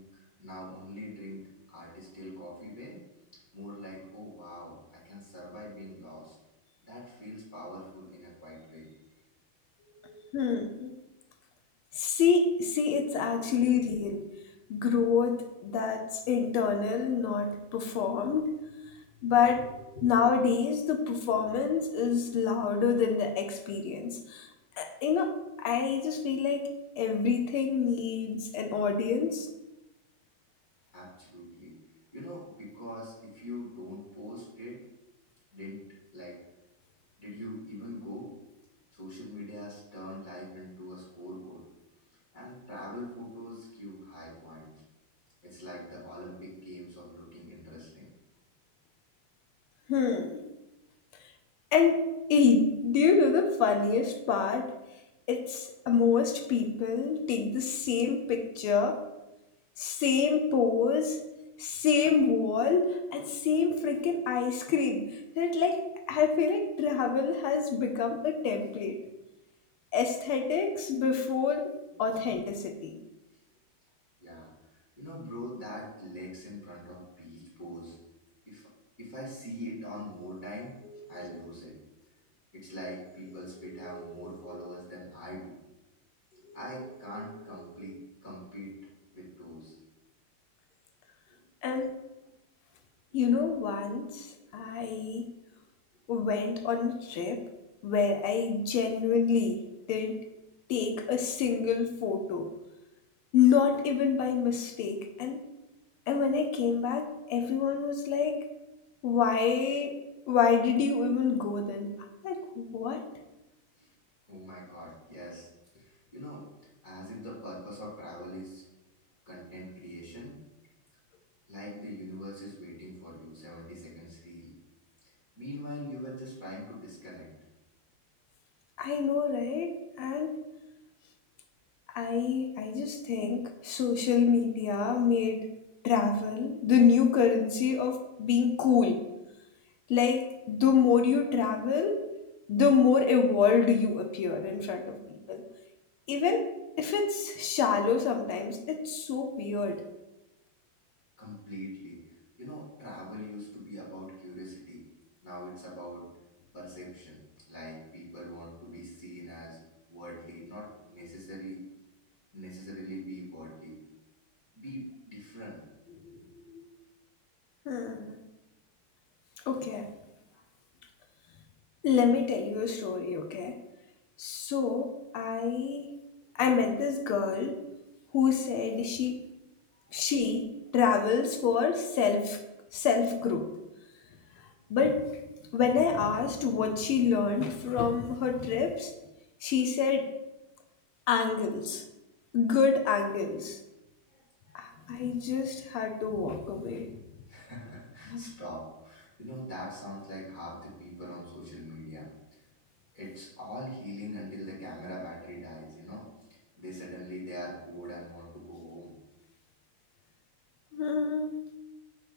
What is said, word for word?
now only drink artistical coffee way, more like, oh wow, I can survive being lost. That feels powerful in a quiet way. See, see, it's actually real growth that's internal, not performed. But nowadays, the performance is louder than the experience. Uh, You know, I just feel like everything needs an audience. Absolutely. You know, because if you don't post it, didn't like, did you even go? Social media has turned life into a scoreboard, and travel photos give high points. It's like the Olympic Games of looking interesting. And eh, do you know the funniest part? It's most people take the same picture, same pose, same wall, and same freaking ice cream. That like I feel like travel has become a template. Aesthetics before authenticity. Yeah. You know, bro, that legs in front of beach pose. If if I see it on more time, I'll lose it. It's like people spit have more followers than I do. I can't complete compete with those. And you know, once I went on a trip where I genuinely didn't take a single photo, not even by mistake. And and when I came back, everyone was like, "Why? Why did you even go then?" I'm like, "What?" Oh my god, yes. You know, as if the purpose of travel is content creation, like the universe is waiting for you, seventy seconds reel. Meanwhile, you were just trying to disconnect. I know, right? And I I just think social media made travel the new currency of being cool. Like the more you travel, the more evolved you appear in front of people. Even if it's shallow sometimes, it's so weird. Completely. You know, travel used to be about curiosity. Now it's about perception. Like people want to be seen as worldly, not necessarily necessarily be worldly. Be different. Okay, let me tell you a story, okay? So I I met this girl who said she she travels for self self growth. But when I asked what she learned from her trips, she said angles, good angles. I just had to walk away. Stop. You know, that sounds like half the people on social media. It's all healing until the camera battery dies, you know. They suddenly they are bored and want to go home.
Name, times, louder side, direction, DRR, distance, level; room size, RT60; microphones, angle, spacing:
voice 1, 0.0-1.4 1.7-3.0 3.5-6.4 6.8-9.0 9.8-10.2 13.3-13.7 18.9-19.0 19.5-20.1 30.9-31.8 32.1-34.8 35.5-35.8 36.1-36.4 37.2-38.3 38.9-41.6 42.3-44.8 45.4-48.1 72.0-72.2 74.2-78.0 78.5-78.7 79.0-81.8 82.5-85.5 86.3-88.7 89.1-89.8 91.3-91.4 91.7-91.9 94.5-94.7 113.8-113.9 114.3-115.5 115.7-116.4 116.8-118.6 119.3-120.4 121.5-124.5 125.4-127.3 151.2-154.8 155.2-156.0 156.5-157.2 157.5-159.6 159.9-161.6 162.3-163.8 164.5-165.6 170.3-170.4 179.7-180.0 184.0-184.2 184.6-184.7 194.1-194.8 197.3-202.1 202.9-208.9, equal, 45° left, -5 dB, 1.9 m, -43 dB
voice 2, 10.3-10.9 12.0-14.3 14.7-18.5 19.2-19.7 20.0-24.5 24.8-25.3 25.6-26.7 27.0-29.5 49.9-50.4 51.7-52.0 52.3-54.7 55.3-59.0 59.8-61.2 61.6-65.8 66.1-69.0 69.9-71.7 72.0-73.0 91.6-91.9 93.1-95.3 96.1-97.4 97.8-100.2 100.7-102.5 103.3-105.4 106.1-108.4 109.0-110.0 110.3-112.0 112.2-113.0 128.8-130.4 131.9-135.5 135.8-139.0 139.9-142.1 142.5-145.4 146.1-146.5 146.8-149.8 166.5-166.6 167.7-168.1 169.5-169.9 171.8-173.6 174.2-175.9 176.4-177.6 178.1-179.2 179.9-182.4 182.7-183.5 184.7-185.1 185.5-188.9 189.4-190.1 191.1-191.8 192.3-193.6 194.5-196.9 198.1-198.2 210.7-211.4, left 6 dB, 90° left, 6 dB, 1.6 m, -27 dB
7.4 x 3.0 x 5.0 m, 0.98 s
omnidirectional pair, 2.3 m